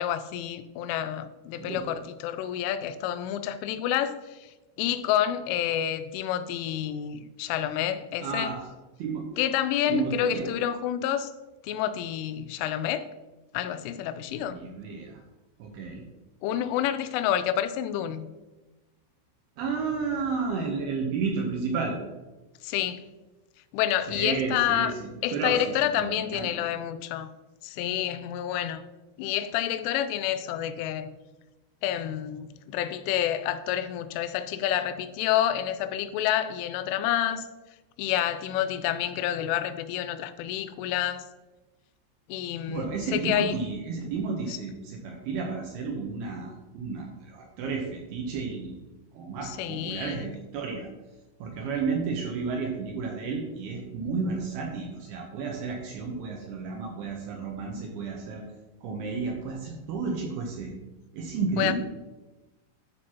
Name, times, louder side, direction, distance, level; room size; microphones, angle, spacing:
voice 1, 0.0-4.5 4.8-8.5 9.4-11.3 11.6-13.1 13.5-14.6 16.4-18.3 22.6-23.0 23.7-24.9 25.2-27.3 27.6-28.8 29.2-31.1 31.8-37.5 38.0-41.3 42.3-43.5 44.5-44.6 49.4-50.3 61.6-61.7, left 11 dB, 85° left, 2.9 m, -28 dB
voice 2, 1.6-1.9 8.2-8.7 9.0-9.3 9.9-10.5 14.3-15.2 15.6-16.0 19.6-22.0 24.0-26.5 42.7-48.7 49.1-50.9 51.4-58.4 58.8-60.7 61.1-61.7, right 4 dB, 80° right, 2.3 m, -32 dB
12.0 x 6.4 x 2.9 m
omnidirectional pair, 5.8 m